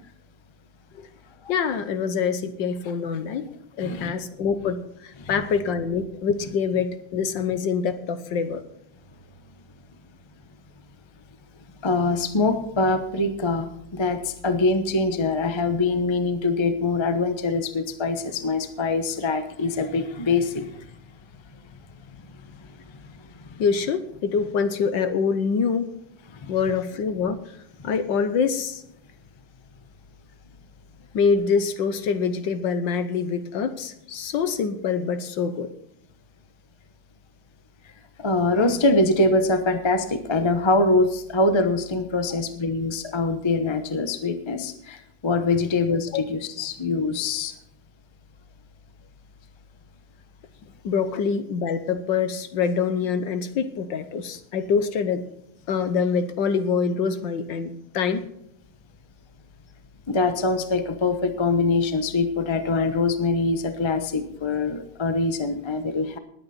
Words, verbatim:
Yeah, it was a recipe I found online. It has smoked paprika in it, which gave it this amazing depth of flavor. Uh, smoked paprika, that's a game changer. I have been meaning to get more adventurous with spices. My spice rack is a bit basic. You should. It opens you a whole new world of flavor. I always made this roasted vegetable madly with herbs. So simple but so good. Uh, roasted vegetables are fantastic. I love how roast, how the roasting process brings out their natural sweetness. What vegetables did you s- use? Broccoli, bell peppers, red onion, and sweet potatoes. I toasted it, uh, them with olive oil, rosemary, and thyme. That sounds like a perfect combination. Sweet potato and rosemary is a classic for a reason. I will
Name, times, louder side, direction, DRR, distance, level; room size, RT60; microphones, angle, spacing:
voice 1, 1.5-3.4 3.8-8.6 23.6-25.9 26.5-27.4 27.8-28.8 31.1-35.7 46.1-46.2 50.8-55.2 55.7-58.2, left 6 dB, 65° left, 11 dB, 1.6 m, -25 dB
voice 2, 3.8-4.1 5.2-5.4 11.8-20.6 26.4-26.5 38.2-45.0 45.2-47.5 60.1-66.2, left 3 dB, 40° left, 9 dB, 0.3 m, -23 dB
19.5 x 9.0 x 4.3 m, 0.75 s
omnidirectional pair, 2.3 m